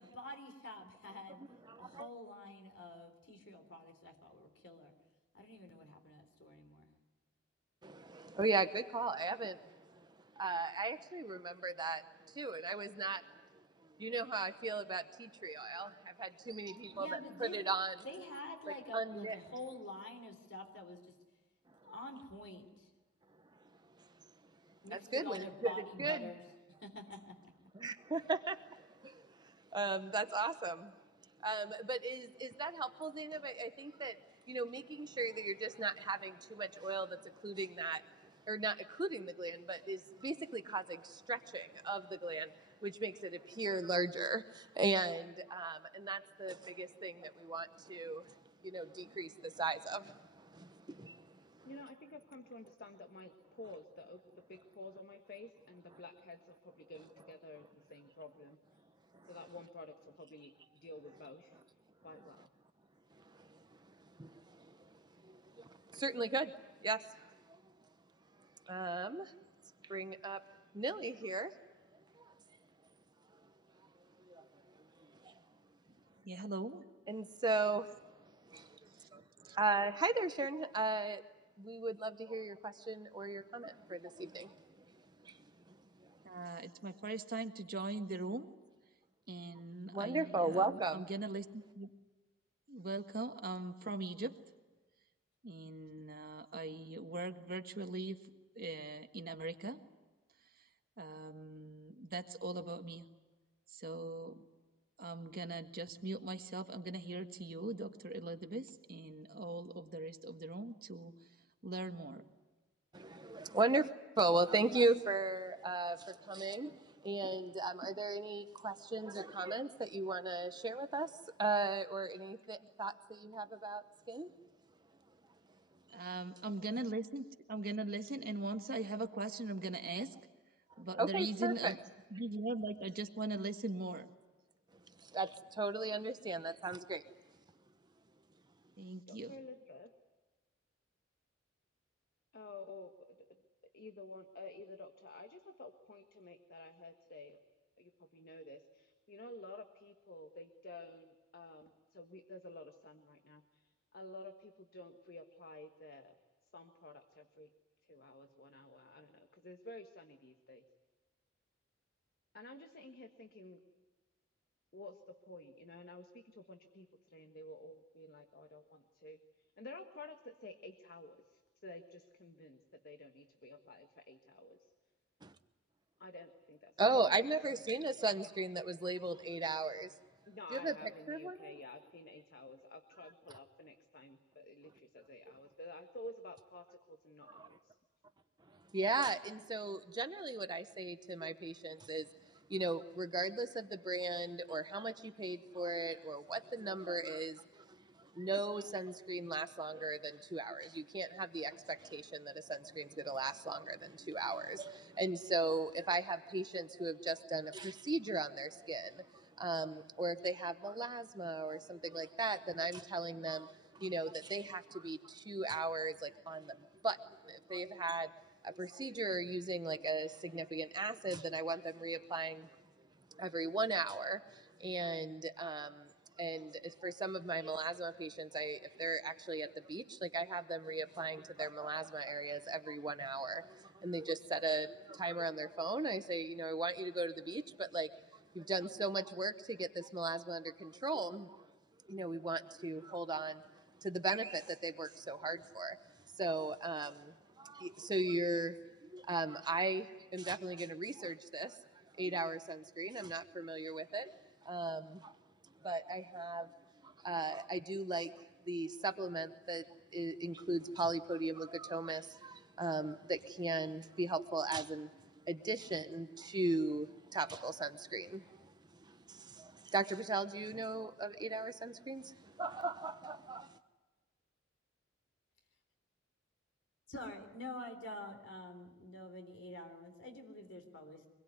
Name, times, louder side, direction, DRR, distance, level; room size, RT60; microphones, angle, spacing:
voice 1, 0.0-1.4 1.8-4.9 5.3-6.9 16.9-17.6 18.0-21.1 21.8-22.9 24.8-26.4 26.8-27.4 276.9-281.1, left 1 dB, 75° left, 6 dB, 3.6 m, -48 dB
voice 2, 1.4-2.1 7.8-10.1 10.4-13.3 14.0-17.9 18.7-19.3 24.9-25.7 26.0-26.3 27.7-30.9 31.4-34.2 34.5-42.5 42.8-48.3 48.6-51.7 59.1-59.3 63.2-64.9 65.2-66.5 66.8-67.6 68.7-69.3 69.8-70.4 70.7-71.5 72.2-72.3 74.3-74.6 75.2-75.3 77.1-78.1 78.5-81.2 81.6-84.6 85.2-85.4 85.7-86.2 89.9-91.1 112.9-113.9 114.2-124.3 125.9-126.0 131.0-131.7 135.0-137.0 175.2-175.3 176.8-179.9 180.5-180.7 181.1-181.5 187.3-187.5 188.5-192.1 192.5-216.6 216.8-217.0 217.2-218.1 218.4-222.6 223.1-225.9 226.2-237.9 238.3-241.5 241.8-243.4 243.8-245.8 246.2-251.6 251.9-254.1 254.4-255.2 255.6-256.5 256.8-259.6 259.9-273.6, right 3 dB, 25° right, 10 dB, 0.9 m, -38 dB
voice 3, 51.6-58.9 59.3-61.6 62.0-62.5 139.1-139.9 142.3-143.3 143.7-147.4 147.8-156.1 156.5-157.5 157.8-160.6 162.3-163.6 164.7-169.2 169.6-174.7 176.0-176.9 180.3-187.8, left 2 dB, 55° left, 7 dB, 1.5 m, -52 dB
voice 4, 76.2-76.8 79.5-79.6 86.2-88.5 89.3-91.9 92.7-94.3 95.4-98.2 98.5-99.8 101.0-103.1 103.7-104.4 105.0-111.1 111.6-112.2 125.9-130.1 130.8-131.8 132.1-134.1 138.8-139.3, right 2 dB, 55° right, 7 dB, 1.6 m, -41 dB
25.0 x 21.0 x 9.5 m, 1.2 s
head